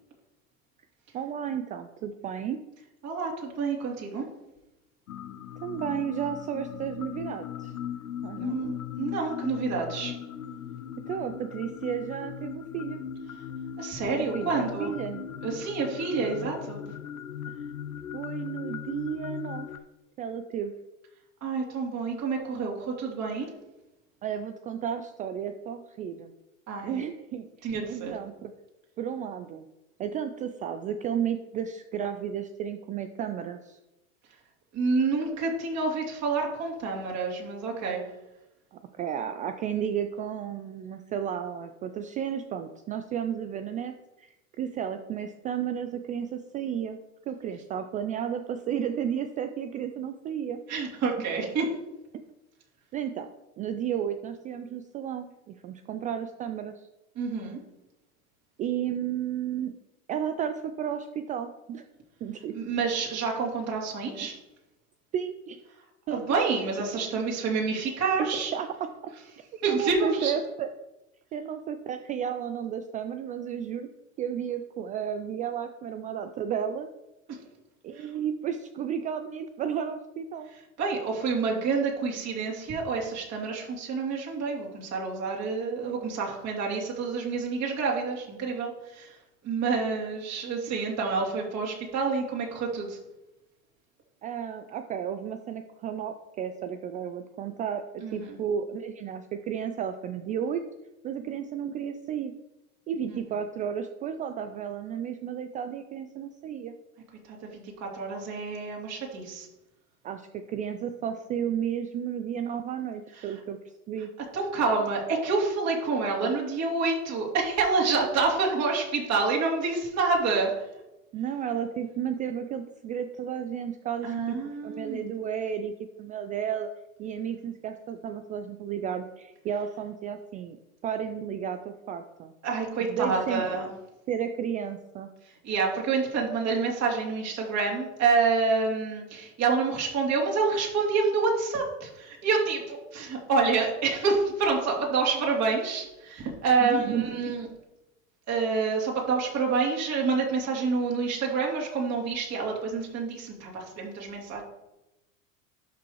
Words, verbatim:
Olá, então, tudo bem? Olá, tudo bem contigo? Também já soubeste das novidades? Ou não? Hum, não, que novidades? Então, a Patrícia já teve um filho. A Um sério? filho, uma Quando? filha. Ah, sim, a filha, exato. Foi no dia nove que ela teve. Ai, tão bom. E como é que correu? Correu tudo bem? Olha, vou-te contar a história, é para rir. Ai, tinha de ser. Então, por, por um lado, então tu sabes, aquele mito das grávidas terem que comer tâmaras. Nunca tinha ouvido falar com tâmaras, mas ok. Ok, há, há quem diga com, sei lá, com outras cenas, pronto. Nós estivemos a ver na net que se ela comesse tâmaras, a criança saía, porque a criança estava planeada para sair até dia sete e a criança não saía. Ok. Então, no dia oito nós estivemos no salão e fomos comprar as tâmaras. Uhum. E hum, ela à tarde foi para o hospital. Mas já com contrações? Sim, Ah, bem, mas essas também, isso foi mesmo eficaz. Meu eu não sei Deus. se, eu não sei se é real ou não das tâmaras, mas eu juro que havia, co- havia lá a comer uma data dela e depois descobri que ela tinha ido parar ao hospital. Bem, ou foi uma grande coincidência, ou essas tâmaras funcionam mesmo bem. Vou começar a usar, eh, vou começar a recomendar isso a todas as minhas amigas grávidas. Incrível. Mas, sim, então ela foi para o hospital e como é que correu tudo? Ah, ok, houve uma cena que correu mal, que é a história que agora vou-te contar. Tipo, imagina, acho que a criança, ela foi no dia oito, mas a criança não queria sair. E vinte e quatro horas depois, lá estava ela na mesma deitada e a criança não saía. Ai, coitada, vinte e quatro horas é uma chatice. Acho que a criança só saiu mesmo no dia nove à noite, pelo que eu percebi. Então calma, é que eu falei com ela no dia oito. Ela já estava no hospital e não me disse nada. Não, ela tipo, manteve aquele segredo de toda a gente, que ela disse que tipo, a Ah, família do Eric e a família dela e amigos, não sei o que, acho que estava toda a gente ligada. E ela só me dizia assim: parem de ligar, estou farta. ai, Deixem coitada. ser a criança. Yeah, porque eu entretanto mandei-lhe mensagem no Instagram, ahm, e ela não me respondeu, mas ela respondia-me no WhatsApp. E eu tipo, olha, pronto, só para te dar os parabéns. ahm, ah, só para te dar os parabéns, mandei-te mensagem no, no Instagram, mas como não viste, e ela depois entretanto disse-me que estava a receber muitas mensagens.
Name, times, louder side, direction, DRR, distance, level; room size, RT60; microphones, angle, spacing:
voice 1, 1.1-2.6 5.6-7.7 8.2-8.6 11.1-13.0 14.3-15.3 16.2-16.5 17.6-17.7 18.1-19.7 20.2-20.7 24.2-26.3 26.8-27.5 27.8-28.5 29.0-29.7 30.0-33.8 38.7-47.0 47.3-50.6 52.9-53.3 53.6-56.9 58.6-59.7 60.1-61.9 62.2-62.5 65.1-65.6 66.1-66.2 68.2-68.7 69.0-69.1 69.7-70.7 71.3-73.9 74.2-76.9 77.8-80.5 89.6-89.7 94.2-100.6 101.0-102.3 102.9-106.7 110.0-114.1 121.1-124.4 124.6-125.7 126.0-126.7 127.0-130.6 130.8-132.3 132.8-133.4 134.1-135.1 146.6-147.0, right 8 dB, 20° right, 9 dB, 0.3 m, -33 dB
voice 2, 3.0-4.3 8.4-10.1 13.8-14.9 15.4-16.8 21.4-23.5 26.7-26.9 27.6-28.1 34.7-38.0 50.7-51.8 57.1-57.6 62.5-64.4 66.1-68.5 69.6-70.3 77.3-77.4 77.9-78.1 80.8-89.2 89.4-93.0 98.0-98.4 103.1-103.2 107.3-109.5 113.1-113.3 114.3-120.6 124.0-125.0 132.4-133.7 135.4-147.5 148.3-154.4, right 4 dB, 40° right, -2 dB, 3.0 m, -28 dB
sound 1, 5.1-19.8, left 9 dB, 85° left, 0.8 m, -38 dB
12.0 x 5.7 x 3.1 m, 0.96 s
hypercardioid pair, 95°, 41 cm